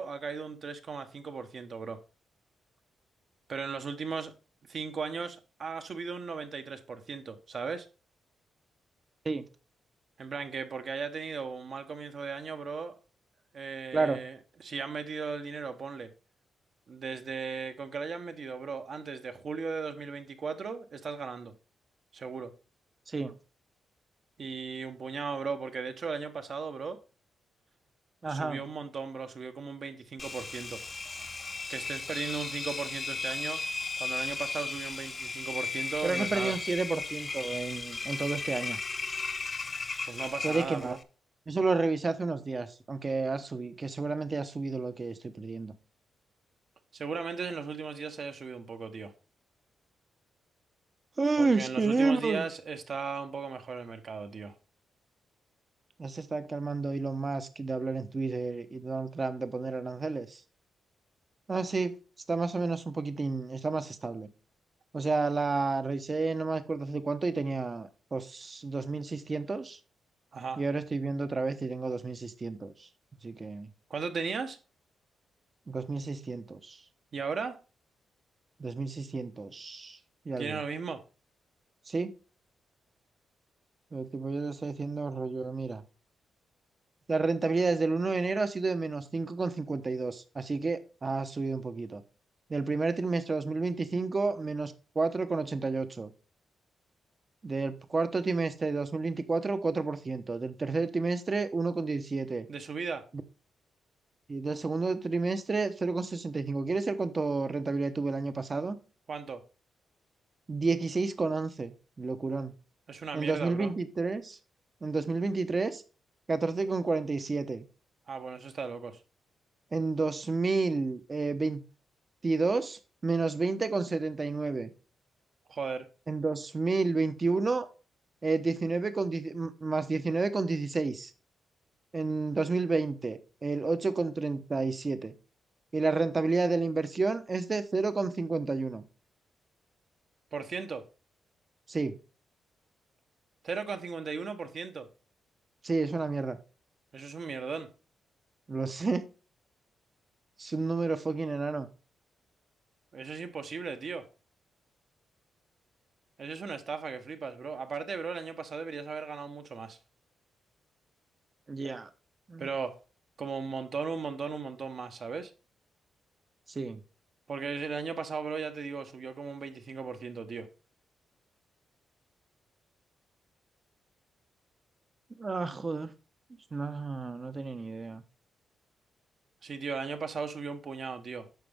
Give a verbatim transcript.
ha caído un tres coma cinco por ciento, bro. Pero en los últimos cinco años ha subido un noventa y tres por ciento, ¿sabes? Sí. En plan, que porque haya tenido un mal comienzo de año, bro, eh, claro. Si han metido el dinero, ponle. Desde con que lo hayan metido, bro, antes de julio de dos mil veinticuatro, estás ganando. Seguro. Sí. Y un puñado, bro, porque de hecho el año pasado, bro, Ajá. subió un montón, bro, subió como un veinticinco por ciento. Que estés perdiendo un cinco por ciento este año, cuando el año pasado subió un veinticinco por ciento. Creo que he perdido un siete por ciento en, en todo este año. Pues no pasa Puede nada. Que no. Eso lo revisé hace unos días, aunque has subido, que seguramente has subido lo que estoy perdiendo. Seguramente en los últimos días se haya subido un poco, tío. Porque Ay, en los últimos días está un poco mejor el mercado, tío. Ya se está calmando Elon Musk de hablar en Twitter y Donald Trump de poner aranceles. Ah, sí, está más o menos un poquitín, está más estable. O sea, la revisé, no me acuerdo hace cuánto, y tenía pues dos mil seiscientos. Ajá. Y ahora estoy viendo otra vez y tengo dos mil seiscientos. Así que... ¿Cuánto tenías? dos mil seiscientos. ¿Y ahora? dos mil seiscientos. ¿Tiene lo mismo? Sí. Pero tipo, yo te estoy diciendo rollo, mira. La rentabilidad desde el uno de enero ha sido de menos cinco coma cincuenta y dos, así que ha subido un poquito. Del primer trimestre de dos mil veinticinco, menos cuatro coma ochenta y ocho. Del cuarto trimestre de dos mil veinticuatro, cuatro por ciento. Del tercer trimestre, uno coma diecisiete. ¿De subida? Y del segundo trimestre, cero coma sesenta y cinco. ¿Quieres saber cuánto rentabilidad tuve el año pasado? ¿Cuánto? dieciséis coma once. Locurón. Es una mierda, en dos mil veintitrés, bro. En dos mil veintitrés, catorce coma cuarenta y siete. Ah, bueno, eso está de locos. En dos mil veintidós, menos veinte coma setenta y nueve. Joder. En dos mil veintiuno, eh, diecinueve con, más diecinueve coma dieciséis. En dos mil veinte, el ocho coma treinta y siete. Y la rentabilidad de la inversión es de cero coma cincuenta y uno. ¿Por ciento? Sí. cero coma cincuenta y uno por ciento. Sí, es una mierda. Eso es un mierdón. Lo sé. Es un número fucking enano. Eso es imposible, tío. Eso es una estafa que flipas, bro. Aparte, bro, el año pasado deberías haber ganado mucho más. Ya. Yeah. Pero como un montón, un montón, un montón más, ¿sabes? Sí. Porque el año pasado, bro, ya te digo, subió como un veinticinco por ciento, tío. Ah, joder. No, no tenía ni idea. Sí, tío, el año pasado subió un puñado, tío.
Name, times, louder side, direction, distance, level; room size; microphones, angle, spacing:
voice 1, 0.0-2.0 3.5-4.3 4.7-7.9 10.2-13.0 13.5-16.1 16.9-21.5 22.1-22.5 24.4-27.0 28.3-30.8 31.7-33.6 34.0-36.5 40.1-41.0 46.9-49.1 51.4-54.5 70.3-70.6 73.9-74.6 77.1-77.6 80.4-81.0 102.5-103.0 109.1-109.4 112.9-113.7 118.1-119.0 125.5-125.9 140.3-140.8 143.4-144.9 146.9-147.7 152.9-154.0 156.2-159.8 162.4-162.7 163.2-165.3 167.3-170.5 179.4-181.3, right 5 dB, 50° right, 1.1 m, -37 dB
voice 2, 28.2-28.6 36.0-38.8 40.4-41.0 41.5-45.7 51.2-52.4 56.0-60.4 61.5-62.0 62.3-64.3 64.9-69.8 70.6-72.9 73.2-73.7 75.7-76.8 78.6-80.0 80.2-80.6 81.9-82.1 83.9-85.8 87.1-92.0 92.5-96.1 97.4-102.5 104.3-108.8 110.5-112.5 113.1-114.4 114.8-115.8 116.3-117.7 119.7-121.6 122.2-124.7 126.1-127.7 128.2-131.1 131.9-135.1 135.7-138.8 141.7-142.0 145.6-146.4 148.5-149.1 150.4-151.7 161.5-161.9 162.3-162.5 166.5-166.8 175.2-175.9 176.5-178.0, right 3 dB, 30° right, 0.9 m, -31 dB
Engine, 30.2-41.0, left 4 dB, 30° left, 0.8 m, -36 dB
9.3 x 5.9 x 3.5 m
cardioid pair, 110°, 0 cm